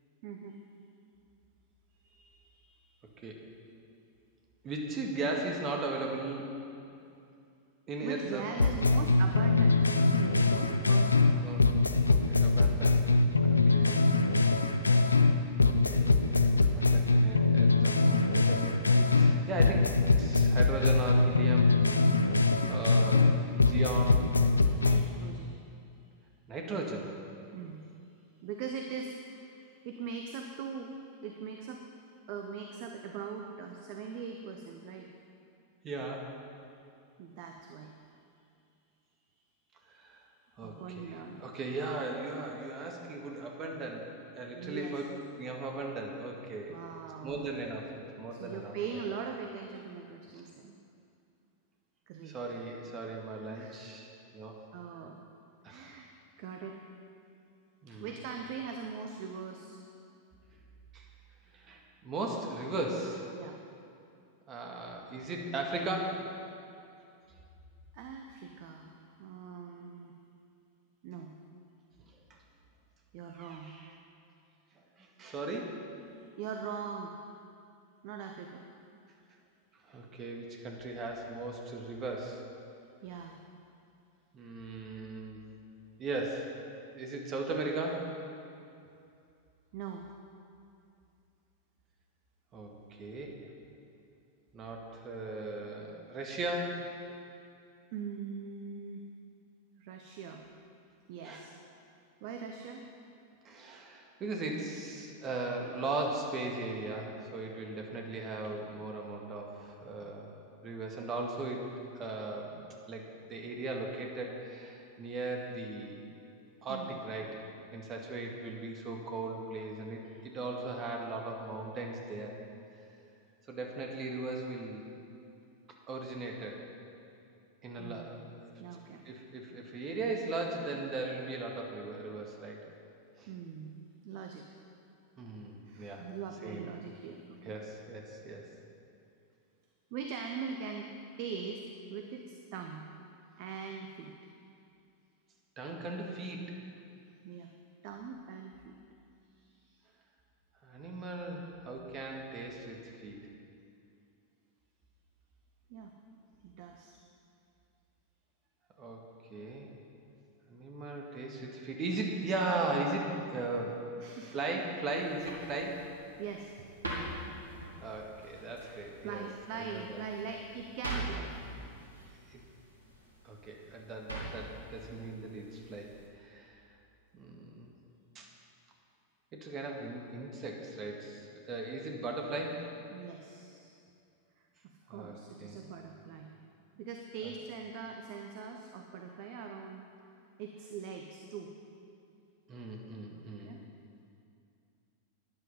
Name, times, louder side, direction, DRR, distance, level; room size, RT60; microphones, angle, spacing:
voice 1, 0.2-0.6 2.0-2.9 8.0-11.7 13.4-13.7 22.3-23.2 23.6-23.7 24.5-25.6 27.5-27.8 28.4-30.9 31.2-32.0 32.3-35.1 37.2-37.9 39.9-40.0 40.6-41.4 44.5-45.0 46.7-47.4 48.3-50.8 52.1-52.4 53.5-53.8 54.7-55.2 55.7-56.1 56.4-56.8 57.9-59.8 63.3-63.6 67.9-70.1 71.0-71.3 73.1-73.7 76.2-77.2 78.0-78.7 83.0-83.4 89.7-90.1 97.9-99.0 99.8-100.4 101.1-101.5 102.2-102.8 116.4-117.0 127.8-128.2 128.6-129.0 133.3-133.7 134.0-134.5 135.6-137.6 139.9-140.9 141.2-141.6 141.9-142.9 143.4-144.1 147.2-147.5 147.8-148.8 149.4-149.8 155.7-156.0 156.4-157.0 164.0-164.4 166.2-166.5 169.0-171.3 182.9-183.8 184.6-186.3 186.8-189.8 190.4-191.5 193.1-193.6, right 6 dB, 45° right, 4 dB, 0.8 m, -42 dB
voice 2, 4.6-6.5 7.9-8.7 11.4-11.8 12.1-13.0 13.4-14.1 15.6-16.5 16.7-21.7 22.7-23.2 23.7-24.2 26.5-27.2 35.8-36.3 39.9-40.2 40.6-45.0 45.4-46.8 47.2-49.0 52.2-54.6 55.6-56.0 57.8-58.1 60.9-61.1 61.5-63.3 64.5-66.3 72.1-72.2 73.3-73.9 75.0-75.8 79.8-82.4 84.3-85.4 86.0-86.5 86.9-88.1 92.5-93.5 94.5-96.8 101.2-101.5 103.4-110.3 110.6-111.6 111.9-112.6 112.9-116.0 116.6-122.4 123.5-124.9 125.9-126.7 127.6-128.1 128.6-128.7 129.1-132.6 133.2-133.3 135.2-136.1 136.4-136.7 137.4-138.4 145.6-146.6 150.6-153.2 158.8-159.7 160.5-164.0 164.3-165.8 167.8-169.2 169.5-170.0 172.3-172.4 173.2-175.9 176.1-176.6 177.1-177.7 178.2-178.3 179.3-182.6 184.9-185.6 192.5-193.5, right 2 dB, 30° right, 1 dB, 1.9 m, -38 dB
sound 1, 8.6-11.3 11.6-15.3 15.6-19.3 19.6-23.3 23.6-25.0, left 3 dB, 80° left, 0.5 m, -23 dB
sound 2, 164.9-176.1, right 2 dB, 80° right, 1.9 m, -44 dB
12.5 x 10.0 x 5.5 m, 2.5 s
figure-of-eight pair, 90°, 0 cm